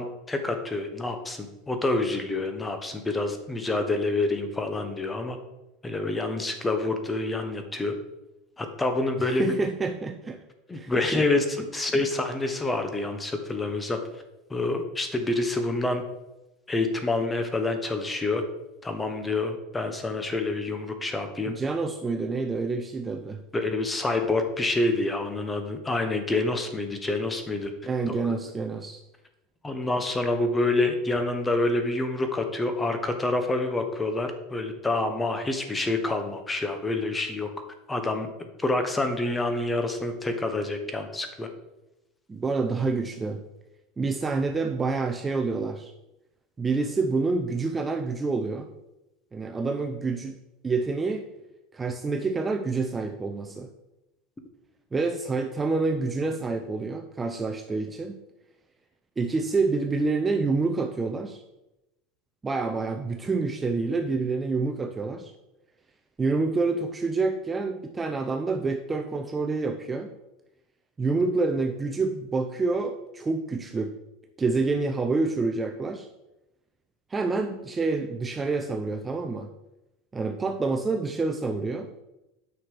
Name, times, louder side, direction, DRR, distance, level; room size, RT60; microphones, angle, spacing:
voice 1, 0.0-5.4 5.8-7.9 8.6-9.4 10.7-14.2 14.5-16.0 16.7-18.4 18.8-21.6 23.5-27.7 28.1-28.2 29.6-37.5 37.9-38.3 38.6-41.5, left 2 dB, 10° left, 6 dB, 1.2 m, -27 dB
voice 2, 9.2-10.4 10.7-11.2 21.5-23.4 27.8-29.0 42.3-43.4 44.0-45.9 46.6-48.7 49.3-50.3 50.6-51.3 51.7-53.7 54.9-58.2 59.2-61.4 62.4-65.3 66.2-70.1 71.0-73.9 74.4-76.1 77.1-79.5 80.1-81.9, right 3 dB, 15° right, 5 dB, 0.6 m, -27 dB
9.5 x 5.9 x 5.0 m, 0.95 s
supercardioid pair, 130°, 0 cm